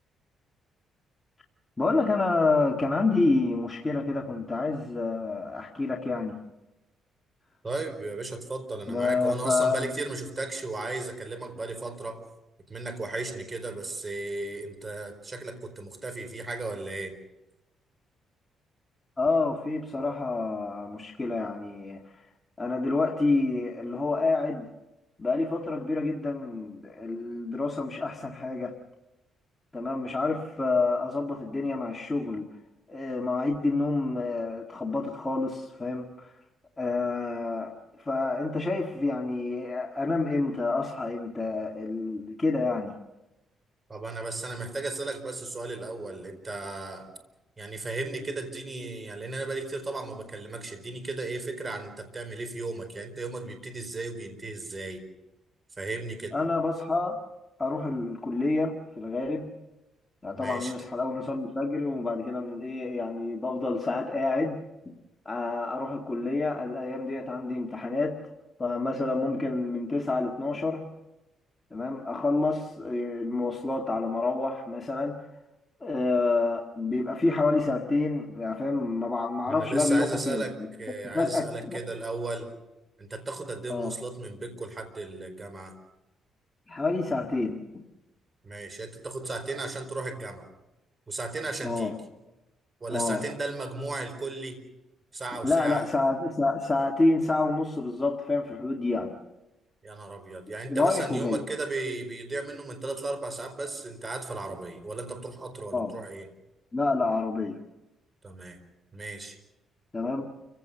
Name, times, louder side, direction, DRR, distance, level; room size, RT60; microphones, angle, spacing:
voice 1, 1.8-6.3 8.9-9.9 19.2-22.2 22.6-24.7 25.2-28.8 29.7-32.5 32.9-36.3 36.8-43.0 56.3-57.2 57.6-59.5 60.2-64.6 64.9-65.0 65.3-68.2 68.6-70.9 71.7-75.2 75.8-80.7 81.0-81.8 83.7-83.9 86.7-87.8 91.6-91.9 92.9-93.2 95.4-99.2 100.7-101.4 105.7-105.9 106.7-107.6 109.9-110.3, left 3 dB, 20° left, 0 dB, 2.0 m, -28 dB
voice 2, 7.6-12.2 12.7-17.1 43.9-47.1 47.6-55.0 55.8-56.3 60.3-60.7 79.5-82.5 83.0-85.7 88.4-90.5 91.1-91.9 92.8-94.6 95.1-95.9 99.8-106.3 108.2-108.6 108.9-109.4, right 2 dB, 30° right, 9 dB, 4.5 m, -35 dB
29.0 x 16.5 x 6.8 m, 0.98 s
cardioid pair, 90°, 0 cm